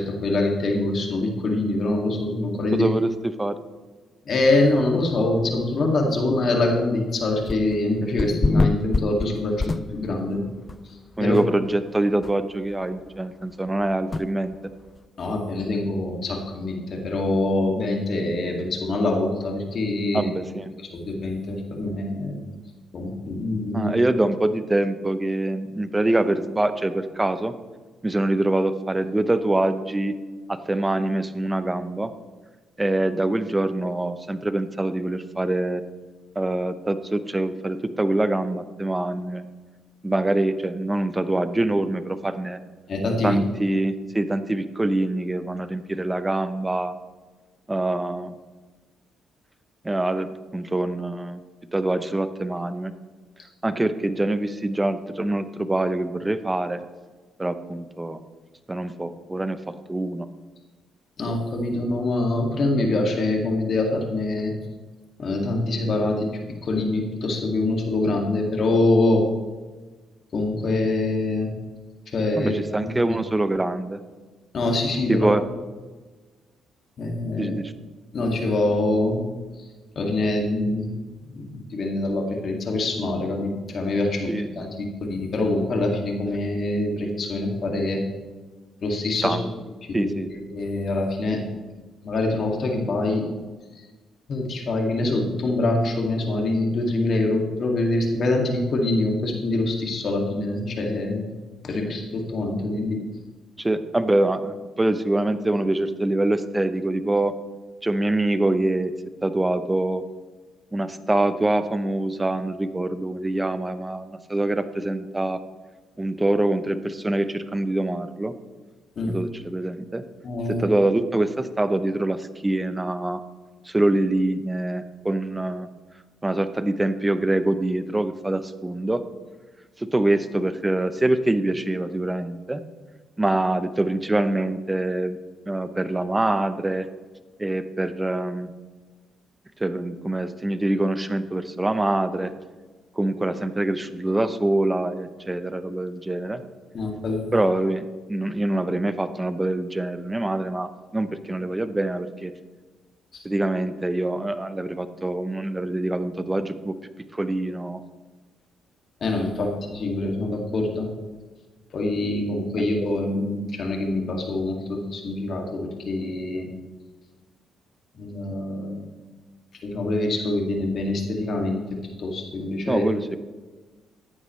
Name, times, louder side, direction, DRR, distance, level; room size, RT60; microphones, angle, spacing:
voice 1, 0.0-2.9 4.3-10.4 11.2-11.4 15.2-20.3 20.9-22.5 22.9-23.9 42.9-43.4 61.2-64.5 65.2-69.3 70.3-71.5 72.1-73.1 74.5-75.4 77.0-77.5 78.1-79.2 80.0-80.9 81.3-84.3 84.6-88.0 88.8-89.4 89.9-90.1 90.5-91.5 92.0-93.3 94.3-101.3 101.6-103.0 119.0-119.1 120.2-120.6 146.7-147.3 153.1-153.2 159.0-160.9 161.7-166.5 167.9-168.8 169.6-172.8, left 2 dB, 55° left, 1 dB, 2.2 m, -25 dB
voice 2, 2.7-3.6 11.2-14.5 20.1-20.7 23.7-27.5 28.0-30.1 30.5-32.1 32.8-35.8 36.3-39.5 40.0-42.6 43.2-46.9 47.7-48.4 49.8-50.3 50.5-51.4 51.7-52.9 53.6-56.8 57.4-58.2 58.7-60.3 72.4-74.0 75.1-75.4 77.4-77.7 84.3-84.7 89.2-89.5 89.9-90.3 101.8-102.0 102.6-102.7 103.6-107.3 107.8-108.9 109.2-110.0 110.7-115.4 116.0-118.3 119.1-120.0 120.5-123.2 123.6-125.7 126.2-129.0 129.8-132.6 133.2-135.2 135.5-136.9 137.4-138.5 139.6-142.3 142.9-146.4 147.3-152.3 153.2-156.7 157.1-157.8 172.7-173.2, right 1 dB, 15° right, 11 dB, 0.7 m, -24 dB
sound 1, 7.4-7.8 8.2-10.3 10.7-10.8 11.3-11.4 11.7-11.8 12.2-12.3 14.1-14.2, left 3 dB, 25° left, 0.3 m, -24 dB
14.5 x 9.6 x 3.2 m, 1.3 s
cardioid pair, 90°, 0 cm